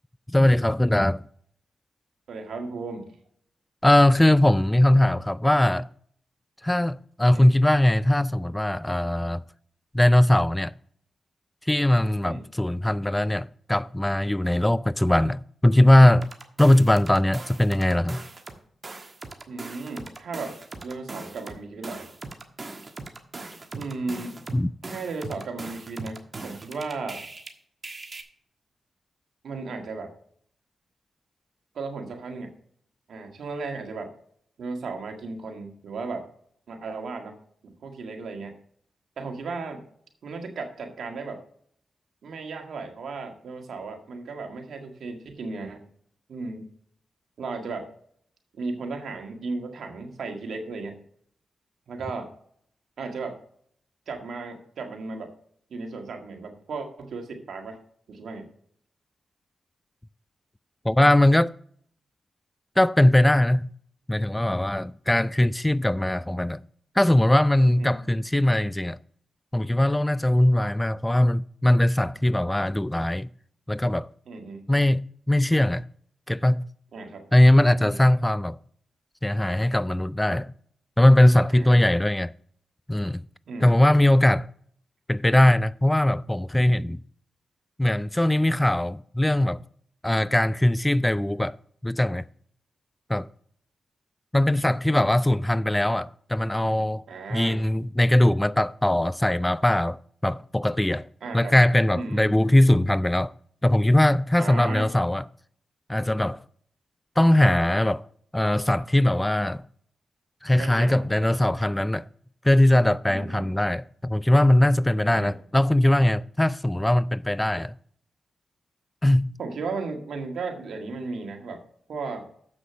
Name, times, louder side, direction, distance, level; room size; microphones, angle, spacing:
voice 1, 0.3-1.2 3.8-5.9 6.6-9.4 9.9-10.7 11.7-16.3 16.6-18.2 24.5-24.7 60.9-61.5 62.8-63.7 64.1-66.6 67.0-69.0 69.5-73.3 73.7-74.1 74.7-75.9 76.3-76.7 77.3-78.6 79.2-80.5 81.0-82.3 82.9-83.2 83.6-84.5 85.1-87.0 87.8-89.6 90.0-91.6 91.8-92.2 93.1-93.3 94.3-97.0 97.3-101.1 101.3-103.3 103.6-105.2 105.9-106.4 107.2-108.0 108.3-109.6 110.4-112.1 112.4-117.7 119.0-119.3, left 1 dB, 10° left, 0.3 m, -20 dB
voice 2, 2.3-3.1 7.3-7.5 12.2-12.4 19.5-20.6 20.8-22.1 23.7-24.3 24.8-27.2 29.4-30.1 31.7-32.5 33.1-34.1 34.6-36.3 36.7-37.4 37.6-38.5 39.2-39.8 40.2-41.4 42.2-45.9 46.3-46.7 47.4-47.9 48.5-51.0 51.9-52.3 53.0-53.4 54.1-55.3 55.7-57.8 58.1-58.5 67.8-68.0 74.3-74.7 76.9-77.2 77.8-78.0 81.5-81.9 83.5-83.8 97.1-97.7 101.2-101.5 101.9-102.4 104.4-104.9 110.6-111.1 113.1-113.5 115.0-115.4 119.4-121.6 121.9-122.3, right 4 dB, 75° right, 1.7 m, -35 dB
sound 1, 16.2-18.6 18.8-27.5 27.8-28.2, right 3 dB, 40° right, 1.5 m, -40 dB
7.5 x 6.2 x 6.9 m
cardioid pair, 55°, 0 cm